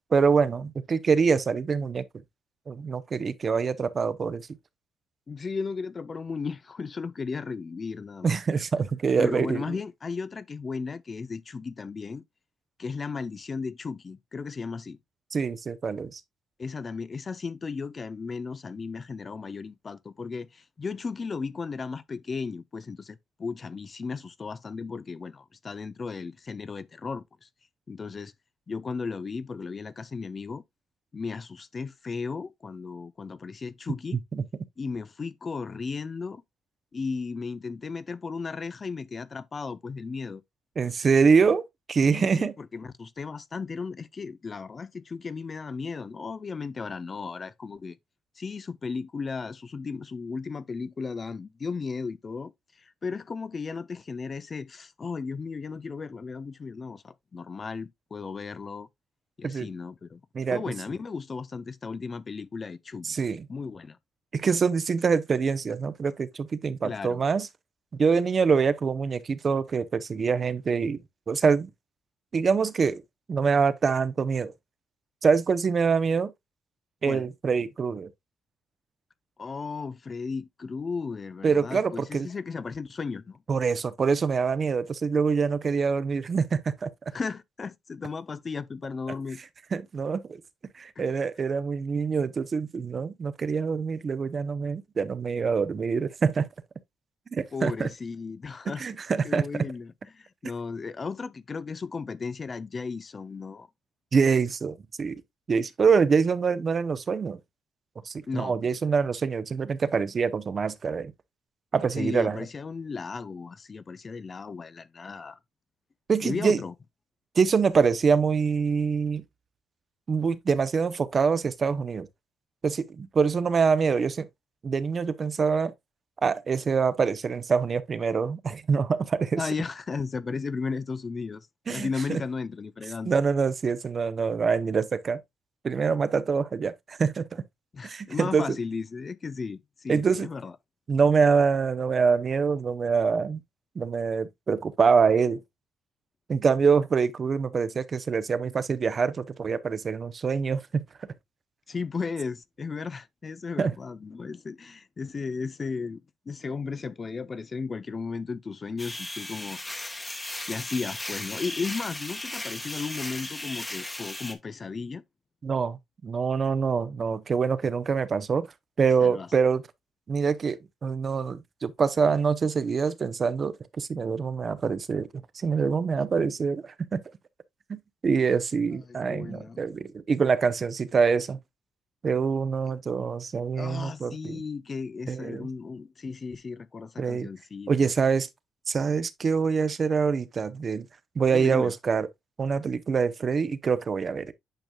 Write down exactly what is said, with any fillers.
Pero bueno, es que él quería salir del muñeco. Él no quería que vaya atrapado, pobrecito. Sí, yo no quería atrapar a un muñeco, yo solo quería revivir nada más. Solo quería Pero bueno, más revivir. bien hay otra que es buena, que es de Chucky también, que es La Maldición de Chucky, creo que se llama así. Sí, sé cuál es. Esa también, esa siento yo que al menos a mí me ha generado mayor impacto, porque yo Chucky lo vi cuando era más pequeño, pues entonces, pucha, a mí sí me asustó bastante porque, bueno, está dentro del género de terror, pues. Entonces, yo cuando lo vi, porque lo vi en la casa de mi amigo, me asusté feo cuando, cuando aparecía Chucky y me fui corriendo y me intenté meter por una reja y me quedé atrapado, pues, del miedo. ¿En serio? Sí, ¿Qué? porque me asusté bastante. Era un- es que la verdad es que Chucky a mí me da miedo, ¿no? Obviamente ahora no, ahora es como que sí, sus películas, sus últimas, su última película da, dio miedo y todo, pero es como que ya no te genera ese, ay, Dios mío, ya no quiero verla, me da mucho miedo. No, o sea, normal, puedo verlo y Es así, decir, ¿no? Pero fue mira, buena. A es- mí me gustó bastante esta última película de Chucky. sí, Muy buena. es que son distintas experiencias, ¿no? Creo que Chucky te impactó Claro. más. Yo de niño lo veía como un muñequito que perseguía gente y, o sea, digamos que no me daba tanto miedo. ¿Sabes cuál sí me daba miedo? ¿Cuál? El Freddy Krueger. Oh, Freddy Krueger, Pero ¿verdad? claro, Pues ese porque es el que se aparece en tus sueños, ¿no? por eso, por eso me daba miedo. Entonces luego ya no quería dormir. Se toma pastillas pe, para no dormir. No, pues, era, era muy niño, entonces pues, no, no quería dormir. Luego ya no me, ya no me iba a dormir. Pobrecito. Qué buena. No, eh, a otro que creo que su competencia era Jason, ¿no? Jason, sí. Jason, pero bueno, Jason no, no eran los sueños. ¿O sí? No, No, Jason no eran los sueños. Él simplemente aparecía con su máscara y a perseguir sí, a la gente. aparecía de un lago, así, aparecía del agua, de la nada. Es Y que había Ja- otro. Jason me parecía muy, muy demasiado enfocado hacia Estados Unidos. Entonces, sí, por eso no me daba miedo. Yo sé- de niño yo pensaba, ah, ese va a aparecer en Estados Unidos primero, no Ah, aparece. ya, se aparece primero en Estados Unidos. Latinoamérica no entra ni No, fregando. no, no, sí, eso no, no, no va a venir hasta acá. Primero mata a todos allá. Más Entonces, fácil, dice. Es que sí, sí, sí, es entonces verdad. no me daba, no me daba miedo, no me daba, no me preocupaba él. En cambio, Freddy Krueger me parecía que se le hacía muy fácil viajar porque podía aparecer en un sueño. Sí, pues, es verdad, eso es verdad, ¿no? Ese, ese, ese, ese hombre se podía aparecer en cualquier momento en tus sueños y tú como, ¿qué hacías, pues, no? Y es más, ¿no se te apareció en algún momento como que, como, como pesadilla? No, no, no, no, no, qué bueno que nunca me pasó, Te pero, salvaste. pero mira que ay, no, yo pasaba noches seguidas pensando, es que si me duermo me va a aparecer, es que si me duermo me va a aparecer, y así, Ay, qué ay, no, buena. terrible. Y con la cancioncita esa, de uno, dos, ya viene Ah, por ti. sí, que es eh, un, un- sí, sí, sí, recuerdo esa Eh, Oye, cancioncita. ¿sabes? ¿Sabes qué voy a hacer ahorita? De- voy a Dime, ir a dime. buscar una película de Freddy y creo que voy a ver.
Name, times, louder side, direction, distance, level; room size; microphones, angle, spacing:
voice 1, 0.1-2.0 2.7-4.5 8.2-9.8 15.3-16.2 34.3-34.4 40.8-42.5 59.4-59.7 60.3-60.6 63.0-63.5 64.3-67.5 68.0-71.0 71.3-71.7 72.3-73.0 73.3-74.5 75.2-76.3 77.0-78.1 81.4-82.3 83.5-86.9 89.7-90.4 90.7-96.5 97.3-97.9 98.7-99.6 104.1-105.2 105.5-107.4 108.0-111.1 111.7-112.4 116.1-116.6 117.4-119.2 120.1-122.1 122.6-124.3 124.6-125.7 126.2-129.4 131.7-132.2 133.1-135.2 135.6-137.4 137.8-138.5 139.9-140.3 140.9-143.4 143.8-145.4 146.3-150.8 153.6-153.7 165.4-168.5 168.8-169.6 170.1-175.1 175.3-177.0 177.7-181.4 182.0-184.4 185.1-185.5 187.0-187.3 187.7-188.3 188.7-190.9 191.2-192.1 192.4-194.3, right 5 dB, 40° right, 0.7 m, -25 dB
voice 2, 5.3-8.4 9.2-12.2 12.8-15.0 16.6-27.5 27.9-28.3 28.7-30.6 31.1-34.2 34.8-36.4 36.9-40.4 42.1-48.0 48.4-52.5 52.8-58.9 59.4-60.2 60.5-63.2 63.5-64.0 66.8-67.2 77.0-77.3 79.4-83.4 87.1-89.4 91.0-91.1 97.5-98.8 99.2-103.7 108.3-108.6 111.9-115.4 116.2-116.7 129.4-133.2 137.7-140.5 151.7-159.9 160.5-165.0 169.0-169.3 178.9-179.6 183.6-187.7 191.3-191.7, left 4 dB, 35° left, 0.5 m, -35 dB
sound 1, 158.8-164.3, left 1 dB, 15° left, 1.1 m, -36 dB
9.0 x 5.2 x 2.2 m
cardioid pair, 90°, 0 cm